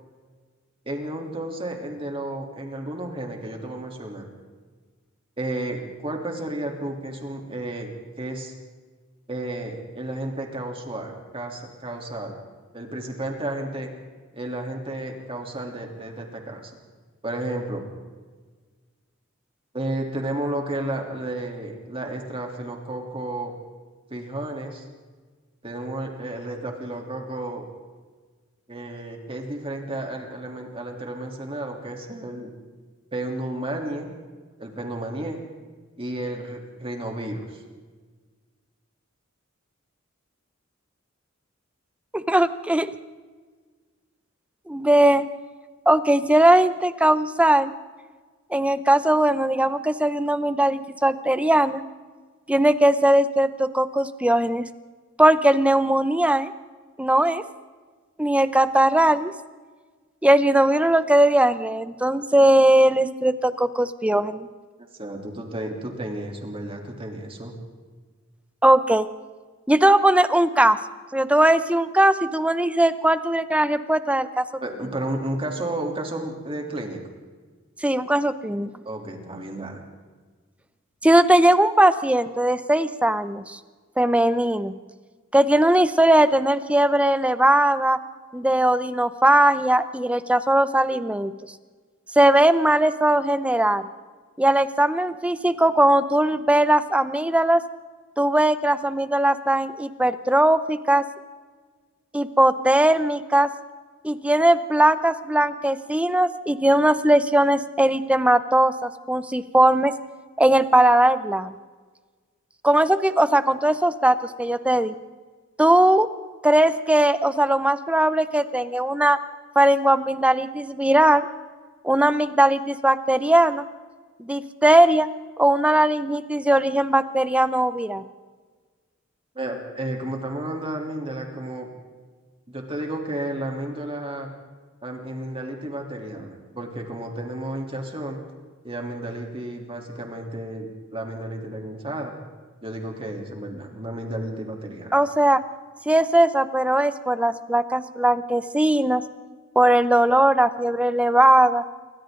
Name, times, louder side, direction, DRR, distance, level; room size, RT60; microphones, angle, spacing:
voice 1, 0.8-4.3 5.4-8.5 9.3-12.3 12.7-13.9 14.3-16.7 17.2-17.8 19.7-23.5 24.1-24.9 25.6-27.6 28.7-32.5 33.1-34.1 34.6-35.4 36.0-37.6 64.8-67.5 74.6-77.0 78.8-79.8 129.3-131.7 132.5-134.3 134.8-138.2 138.6-142.1 142.6-144.9, right 1 dB, 25° right, 2 dB, 3.3 m, -32 dB
voice 2, 42.1-42.9 44.7-45.2 45.9-47.7 48.5-51.8 52.5-54.7 55.2-56.5 57.0-57.4 58.2-59.3 60.2-64.5 68.6-69.1 69.7-70.8 71.1-74.4 77.8-78.7 81.0-83.6 84.0-84.7 85.3-88.0 88.3-91.3 92.2-93.9 94.4-97.6 98.2-101.0 102.1-103.5 104.0-109.9 110.4-111.5 112.6-114.9 115.6-116.1 116.4-119.2 119.6-121.3 121.8-123.6 124.2-125.1 125.4-128.0 144.9-145.4 145.9-149.0 149.6-151.6, right 1 dB, 5° right, 12 dB, 0.8 m, -19 dB
27.5 x 24.5 x 3.9 m, 1.4 s
head